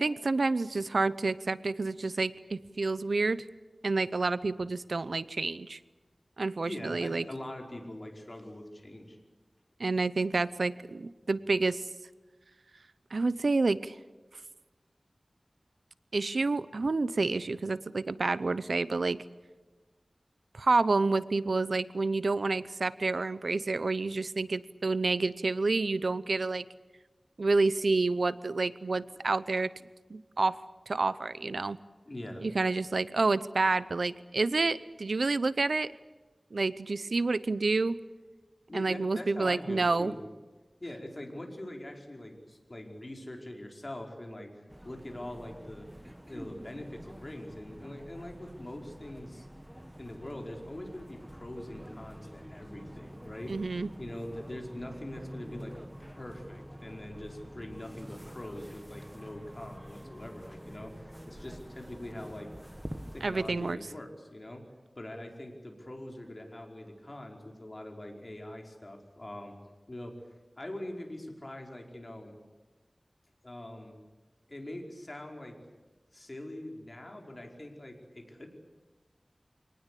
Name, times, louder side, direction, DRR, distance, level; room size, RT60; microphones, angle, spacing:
voice 1, 0.0-3.5 3.8-5.8 6.4-7.3 9.8-11.8 13.1-13.9 16.1-19.2 20.5-26.6 27.4-29.7 30.1-30.6 30.9-31.8 32.4-35.9 36.5-38.0 38.7-40.1 53.5-53.9 63.2-63.8, right 3 dB, 80° right, 16 dB, 0.8 m, -29 dB
voice 2, 6.7-9.2 32.0-32.5 38.7-40.2 40.8-45.9 46.3-49.5 50.0-53.5 54.0-62.5 63.1-64.7 64.9-69.5 69.9-70.2 70.6-72.3 73.4-73.9 74.5-75.6 76.1-78.5, left 1 dB, 40° left, 2 dB, 4.9 m, -43 dB
sound 1, 44.7-63.8, equal, 10° right, 1.5 m, -47 dB
25.5 x 19.0 x 8.4 m, 1.3 s
wide cardioid pair, 65°, 0 cm